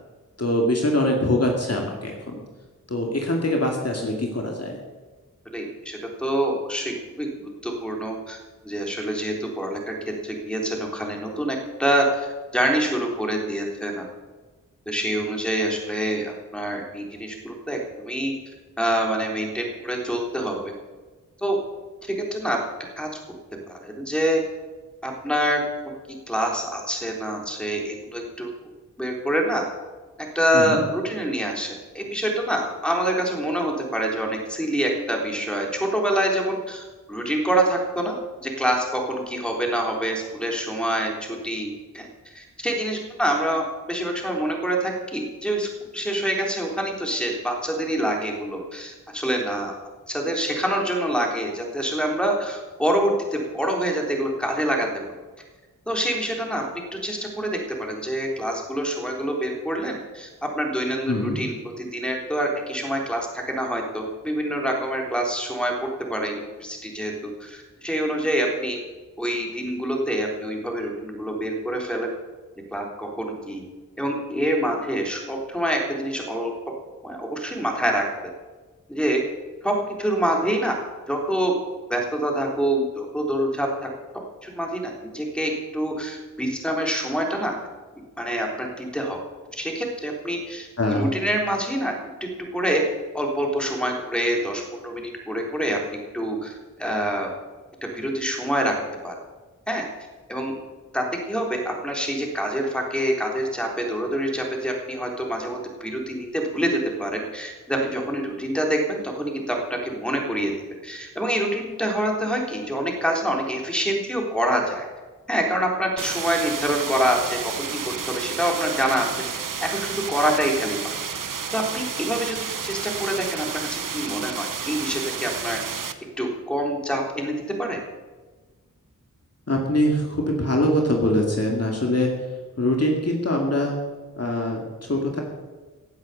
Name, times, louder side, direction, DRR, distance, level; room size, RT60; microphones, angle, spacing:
voice 1, 0.4-2.4 2.9-4.8 30.5-30.8 61.1-61.4 90.8-91.1 129.5-132.1 132.6-133.8 134.2-135.2, left 1 dB, 50° left, 1 dB, 2.3 m, -23 dB
voice 2, 5.5-8.4 8.6-14.0 14.9-17.8 18.1-18.3 18.8-20.7 21.4-21.6 22.0-22.6 23.0-23.1 23.7-24.4 25.0-25.6 26.3-28.5 29.0-29.6 30.4-36.8 37.1-38.1 38.4-41.7 41.9-42.1 42.3-49.7 50.1-54.9 55.9-56.6 56.9-57.5 57.8-65.7 66.1-68.8 69.2-72.1 72.7-73.6 74.0-76.5 77.0-78.0 78.9-79.2 79.6-79.7 80.0-80.8 81.1-81.5 81.9-83.9 84.4-87.5 88.2-89.2 89.5-91.9 92.5-92.8 93.1-97.3 97.9-98.8 99.0-99.1 99.7-99.9 100.3-100.5 100.9-110.5 110.8-114.9 115.3-117.8 118.1-119.1 119.3-120.9 121.5-122.4 122.6-125.8 126.2-127.8, right 1 dB, 5° left, 0 dB, 3.5 m, -26 dB
sound 1, 116.0-125.9, right 6 dB, 75° right, 0.9 m, -31 dB
16.5 x 7.9 x 6.8 m, 1.3 s
wide cardioid pair, 50°, 33 cm